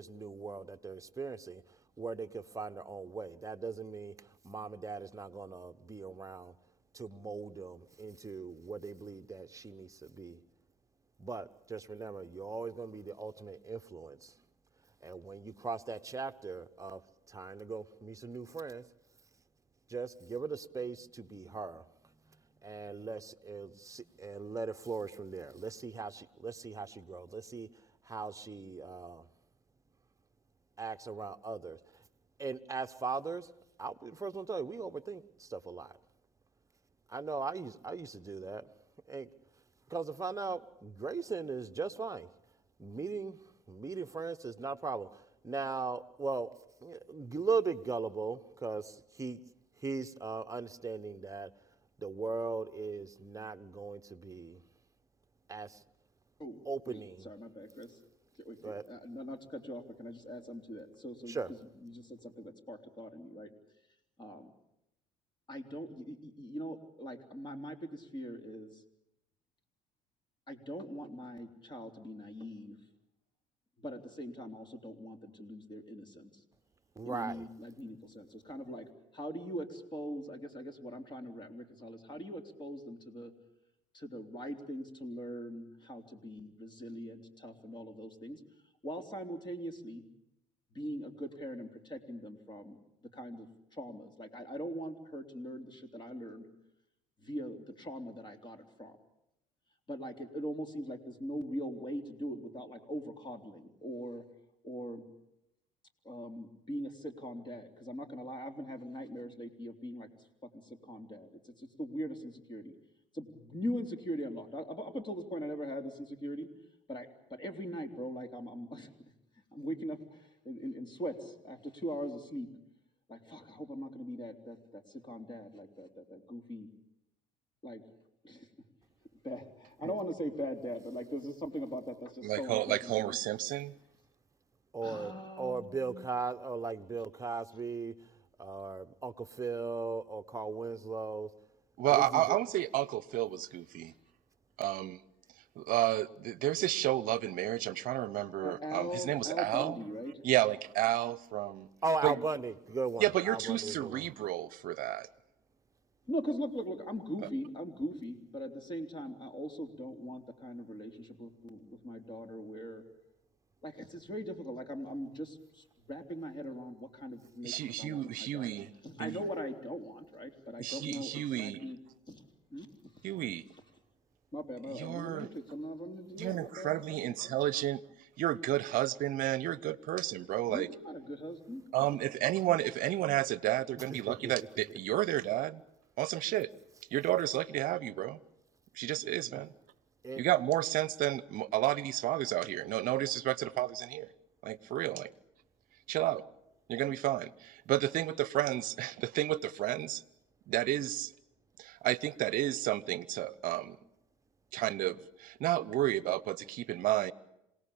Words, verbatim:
this new world that they're experiencing where they can find their own way. That doesn't mean mom and dad is not going to be around to mold them into what they believe that she needs to be. But just remember, you're always going to be the ultimate influence. And when you cross that chapter of time to go meet some new friends, just give her the space to be her, and let's and let it flourish from there. Let's see how she let's see how she grows. Let's see how she uh, acts around others. And as fathers, I'll be the first one to tell you, we overthink stuff a lot. I know I used I used to do that, and because to find out, Grayson is just fine. Meeting meeting friends is not a problem. Now, well, a little bit gullible because he he's uh, understanding that the world is not going to be as Ooh, opening. Wait, sorry, my bad, Chris. Wait, wait, uh, not to cut you off, but can I just add something to that? So, so sure. You just said something that sparked a thought in me, right? Um, I don't, you, you know, like my, my biggest fear is I don't want my child to be naive, but at the same time, I also don't want them to lose their innocence. Right. In any, like meaningful sense. So it's kind of like, how do you expose, I guess, I guess what I'm trying to reconcile is how do you expose them to the, to the right things to learn how to be resilient, tough, and all of those things, while simultaneously being a good parent and protecting them from the kinds of traumas. Like, I, I don't want her to learn the shit that I learned via the trauma that I got it from. But like, it, it almost seems like there's no real way to do it without like over-coddling or, or um, being a sitcom dad. Because I'm not gonna lie, I've been having nightmares lately of being like this fucking sitcom dad. It's, it's, it's the weirdest insecurity. It's a new insecurity unlocked. Up, up until this point, I never had this insecurity, but I, but every night, bro, like I'm, I'm, I'm waking up in, in, in sweats after two hours of sleep. Like, fuck, I hope I'm not gonna be that, that, that sitcom dad, like that, that, that goofy, like, bad. I don't want to say bad dad, but like, there's just something about that that's just like, so Hom- like Homer Simpson, or oh. or Bill Cos, or like Bill Cosby, or Uncle Phil, or Carl Winslow. Well, I, I, I would say Uncle Phil was goofy. Um, uh, th- there's this show, Love and Marriage. I'm trying to remember. Al, um, his name was Al. Al. Bundy, right? Yeah, like Al from. Oh, Al but, Bundy, good one. Yeah, but you're Al too Bundy, cerebral for that. No, because look, look, look. I'm goofy. I'm goofy, but at the same time, I also don't want the kind of relationship with with my daughter where, like, it's it's very difficult. Like, I'm I'm just wrapping my head around what kind of relationship Hugh, I want with my Huey. daughter. I know what I don't want, right? But I don't know Huey. Exactly. Hmm? Huey. My bad, my bad. You're you're an incredibly intelligent. You're a good husband, man. You're a good person, bro. Like, I'm not a good husband. Um, if anyone if anyone has a dad, they're gonna be lucky that, that you're their dad. On some shit. Your daughter's lucky to have you, bro. She just is, man. You got more sense than a lot of these fathers out here. No, no disrespect to the fathers in here. Like, for real, like, chill out. You're gonna be fine. But the thing with the friends, the thing with the friends, that is, I think that is something to um, kind of not worry about, but to keep in mind.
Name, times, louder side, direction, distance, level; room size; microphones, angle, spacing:
voice 1, 0.0-6.5 6.9-10.4 11.2-14.3 15.0-17.0 17.3-18.8 19.9-21.8 22.3-22.4 22.6-29.3 30.8-32.0 32.4-33.5 33.8-36.0 37.1-38.7 39.1-39.3 39.9-42.3 42.8-46.5 46.8-49.4 49.8-51.5 52.0-54.6 55.5-55.8 56.6-57.3 58.6-58.8 61.3-61.5 76.9-77.5 134.7-141.3 141.8-142.4 151.8-154.1 183.8-184.3 190.0-190.2, right 4 dB, 20° right, 1.2 m, -39 dB
voice 2, 56.9-58.0 58.4-58.6 58.9-61.4 61.8-63.5 64.2-64.5 65.5-68.8 70.5-72.8 73.8-76.4 77.0-78.9 79.1-83.3 83.9-88.4 88.8-90.1 90.7-92.8 93.1-96.5 97.2-98.9 99.9-104.2 104.6-105.0 106.0-110.1 110.5-112.7 113.1-116.5 116.9-118.9 119.5-122.5 123.1-126.7 127.6-127.8 128.2-128.5 129.2-133.2 134.8-136.1 148.4-150.3 156.1-162.8 163.6-168.5 168.8-171.8 172.1-172.2 172.5-172.7 172.9-173.1 174.3-177.4 180.5-181.6 182.2-182.3, equal, 25° left, 3.6 m, -41 dB
voice 3, 132.2-133.7 141.8-143.9 144.6-145.0 145.6-149.8 150.2-151.7 152.0-152.1 153.0-155.1 167.4-168.7 169.0-169.2 170.6-171.6 173.0-173.4 174.7-175.3 176.2-177.8 178.2-180.7 181.7-185.6 186.0-186.5 186.9-188.2 188.7-189.5 190.2-194.1 194.4-195.1 195.9-196.2 196.7-200.0 200.5-201.1 201.6-203.8 204.5-207.1, right 15 dB, 60° right, 0.8 m, -31 dB
27.0 x 18.5 x 8.7 m
hypercardioid pair, 65°, 16 cm